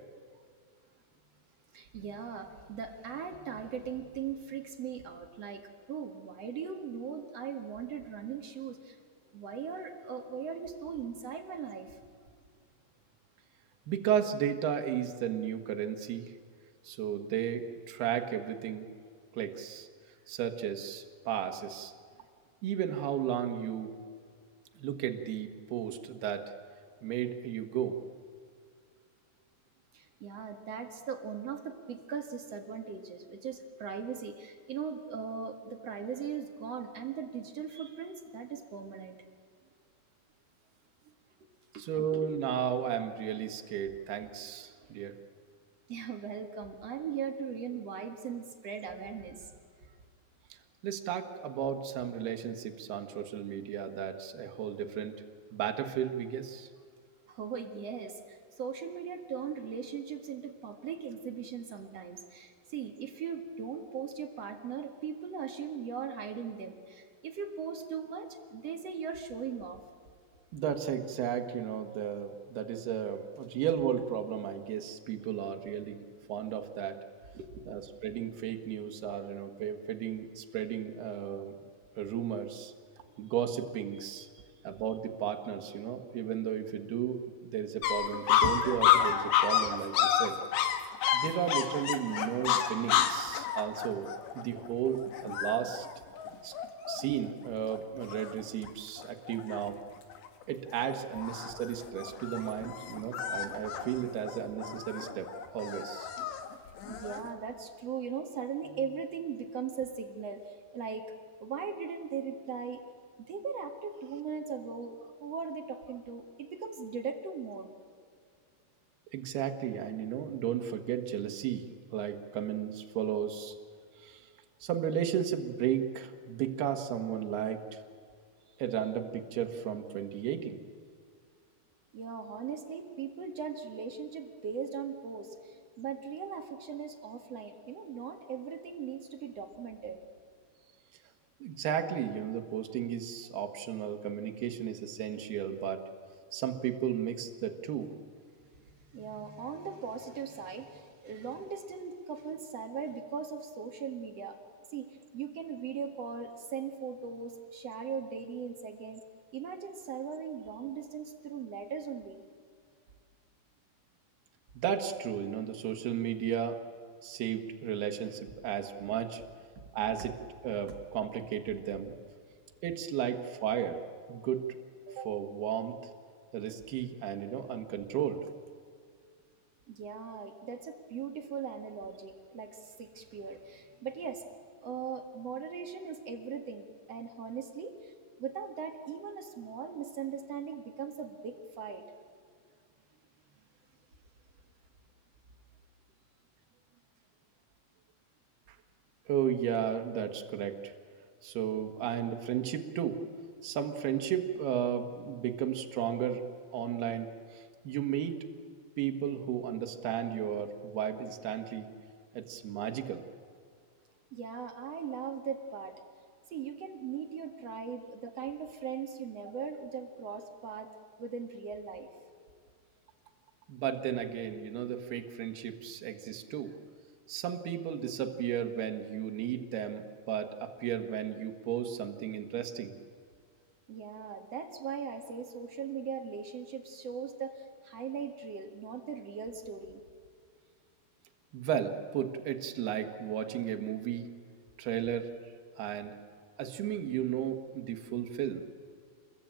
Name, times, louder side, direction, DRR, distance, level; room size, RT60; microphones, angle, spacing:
voice 1, 1.7-5.6 5.9-9.0 9.3-12.0 29.9-39.2 41.7-42.3 44.8-44.9 45.9-49.5 57.3-69.8 77.3-77.7 84.3-84.4 102.6-102.7 106.9-111.1 111.4-112.8 113.3-117.7 131.9-140.0 148.5-148.6 148.9-154.4 154.7-154.9 155.1-159.0 159.3-162.2 179.7-184.2 184.6-191.8 214.1-215.7 216.3-220.7 221.0-221.9 233.7-239.8, right 6 dB, 50° right, 6 dB, 2.3 m, -39 dB
voice 2, 13.9-16.3 16.8-18.9 19.3-19.9 20.3-21.9 22.6-23.9 24.8-26.5 27.0-28.0 41.8-45.2 50.8-55.2 55.5-56.7 70.5-76.0 76.3-77.0 77.7-81.5 82.0-82.7 83.2-84.3 84.6-90.4 91.1-94.1 94.4-95.9 96.4-96.5 96.9-99.8 100.5-106.1 119.1-121.7 121.9-123.5 124.0-124.3 124.6-127.8 128.6-130.7 141.4-145.8 146.3-148.0 164.6-166.6 167.0-169.2 169.7-170.1 170.4-171.9 172.6-173.8 174.1-174.5 174.9-175.7 176.3-178.2 198.5-198.6 199.1-200.7 201.2-203.0 203.4-206.3 206.5-208.2 208.8-211.7 212.1-213.0 223.5-226.5 227.1-232.7 241.3-244.1 244.6-245.1 245.6-246.0 246.4-248.4, right 10 dB, 70° right, 5 dB, 3.3 m, -34 dB
sound 1, 87.8-97.3 97.7-97.8 98.0-98.7 99.0-99.6 100.1-100.4 100.8-107.3, left 9 dB, 75° left, 3.7 m, -30 dB
28.5 x 21.5 x 9.0 m, 2.1 s
omnidirectional pair, 5.0 m